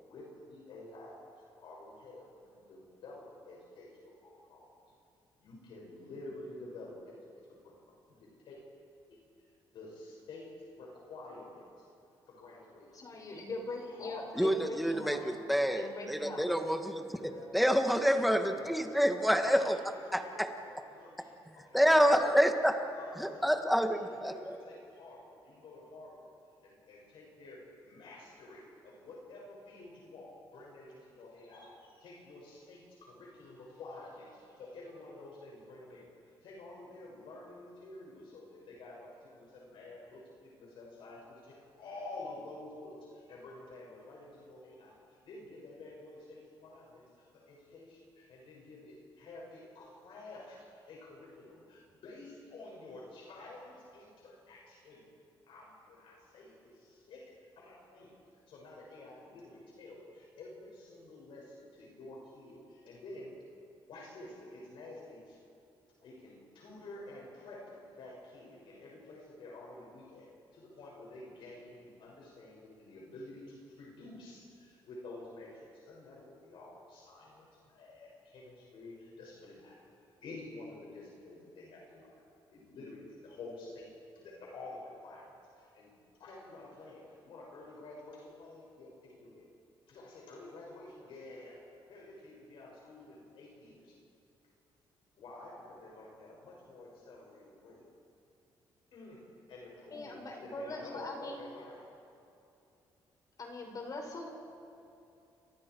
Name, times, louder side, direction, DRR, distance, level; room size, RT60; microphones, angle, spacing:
voice 1, 0.0-4.7 5.4-7.7 8.2-8.6 9.1-9.2 9.7-11.9 12.3-13.2 13.5-14.4 16.6-16.7 17.0-17.5 18.3-18.9 19.4-21.3 21.5-21.8 22.1-22.4 22.9-23.6 24.2-26.3 26.6-36.1 36.4-55.0 55.5-58.1 58.5-63.3 63.9-65.4 66.0-79.8 80.2-82.2 82.5-83.9 84.1-89.4 89.9-94.0 95.2-97.8 98.9-99.2 99.5-101.8, left 2 dB, 75° left, -3 dB, 6.4 m, -50 dB
voice 2, 12.9-15.2 15.7-16.4 99.9-101.3 103.4-104.3, left 2 dB, 45° left, 1 dB, 5.9 m, -41 dB
voice 3, 14.4-17.0 17.5-19.8 20.1-20.5 21.7-22.8 23.2-24.6, equal, ahead, 5 dB, 1.8 m, -27 dB
30.0 x 24.5 x 4.7 m, 2.7 s
cardioid pair, 100°, 9 cm